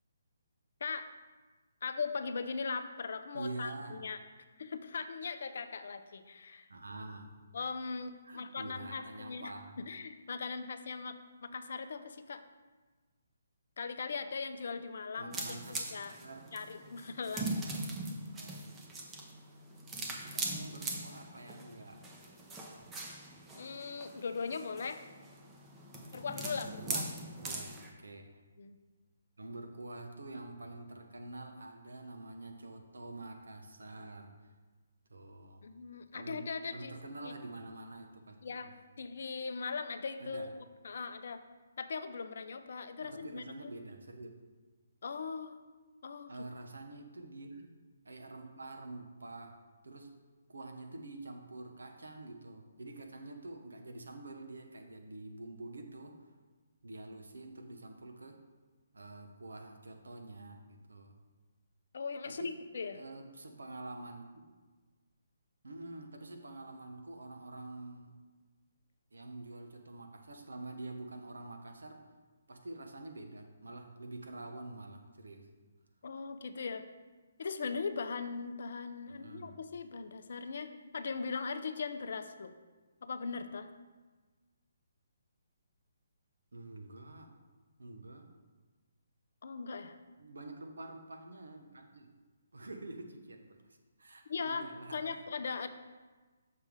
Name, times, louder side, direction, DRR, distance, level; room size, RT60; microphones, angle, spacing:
voice 1, 1.8-4.2 4.6-6.7 7.5-11.2 11.4-12.4 13.8-15.4 15.9-16.2 16.5-17.6 23.5-25.0 26.1-27.1 28.6-28.8 35.6-36.9 37.2-37.3 38.4-38.7 39.0-40.5 40.8-41.4 41.8-43.4 45.0-45.6 46.0-46.3 61.9-63.0 76.0-76.8 77.4-82.5 83.0-83.7 89.4-89.9 94.3-94.7 94.9-95.7, left 5 dB, 60° left, 9 dB, 0.5 m, -39 dB
voice 2, 3.3-4.0 6.7-7.3 8.2-9.8 15.2-16.5 18.3-18.7 20.2-22.0 27.4-28.4 29.4-34.5 35.1-35.6 36.1-38.7 40.2-40.5 43.0-44.3 46.3-47.7 48.0-49.5 49.8-50.1 50.5-56.2 56.8-58.4 58.9-61.2 62.2-62.6 62.9-64.3 65.6-68.1 69.1-72.0 72.5-75.5 79.1-79.6 86.5-87.3 87.8-88.3 90.2-92.1 92.5-95.2, right 2 dB, 75° right, 4 dB, 1.0 m, -47 dB
sound 1, 15.3-27.9, right 2 dB, 15° right, 0.8 m, -41 dB
6.6 x 3.6 x 6.2 m, 1.3 s
figure-of-eight pair, 140°, 0 cm